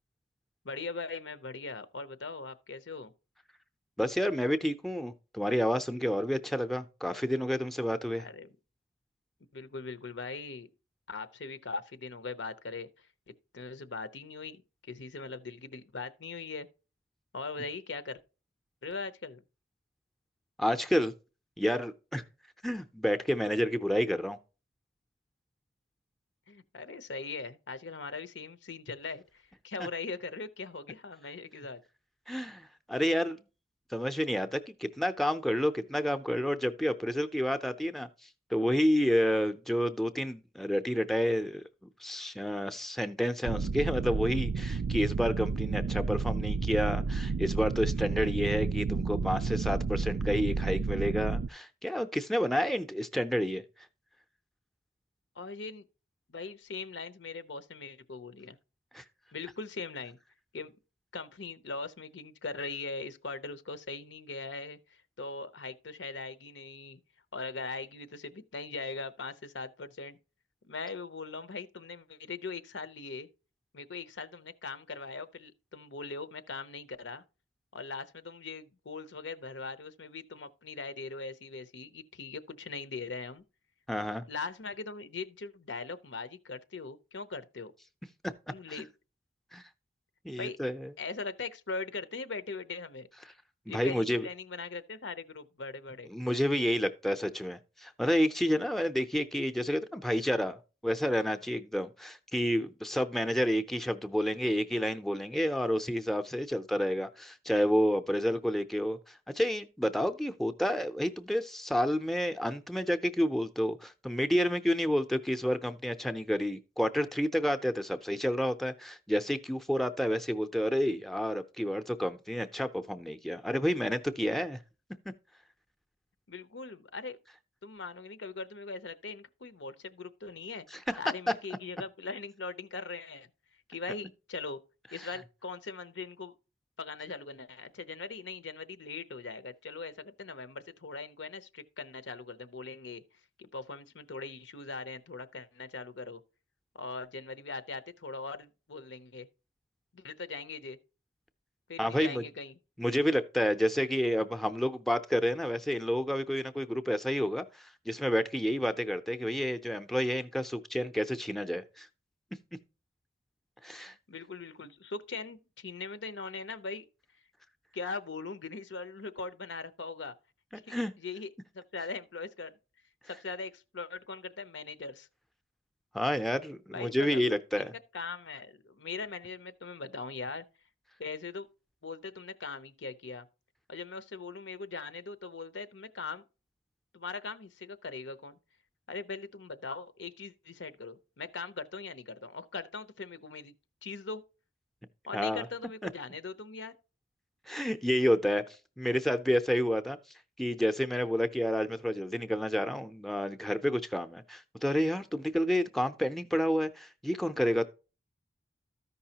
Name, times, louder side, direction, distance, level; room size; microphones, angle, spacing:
voice 1, 0.6-3.1 8.2-8.5 9.5-10.7 11.1-12.9 13.5-14.6 14.9-16.7 17.3-18.2 18.8-19.4 26.5-31.8 55.4-55.9 56.3-58.6 59.3-60.2 60.5-60.7 61.1-67.0 67.3-70.2 70.6-73.3 73.7-77.2 77.7-83.4 84.3-87.7 88.5-88.9 90.4-90.6 91.0-93.1 93.7-96.1 126.3-127.2 127.6-130.6 131.0-133.3 133.7-134.6 134.9-136.3 136.8-143.0 143.5-146.2 146.7-149.3 149.9-150.8 151.7-152.5 163.8-166.8 167.7-170.1 170.7-170.8 171.0-172.5 173.1-175.1 176.7-177.2 177.5-180.4 181.0-181.5 181.8-183.3 183.7-186.2 186.9-188.4 188.9-193.5 193.8-194.2 195.1-196.7, left 4 dB, 90° left, 0.8 m, -40 dB
voice 2, 4.0-8.3 20.6-21.1 21.6-22.2 22.6-24.4 32.3-33.4 33.9-38.1 38.5-41.6 42.0-53.6 58.9-59.0 83.9-84.2 88.7-88.8 89.5-89.6 90.2-90.9 93.7-94.3 96.1-100.6 100.8-124.6 130.9-131.0 151.8-152.2 152.8-161.9 163.6-163.9 170.7-170.9 175.9-177.7 195.1-195.4 197.5-198.4 198.8-200.0 200.4-207.7, equal, ahead, 0.5 m, -30 dB
sound 1, 43.4-51.5, right 4 dB, 80° right, 0.3 m, -31 dB
13.5 x 5.4 x 2.9 m
head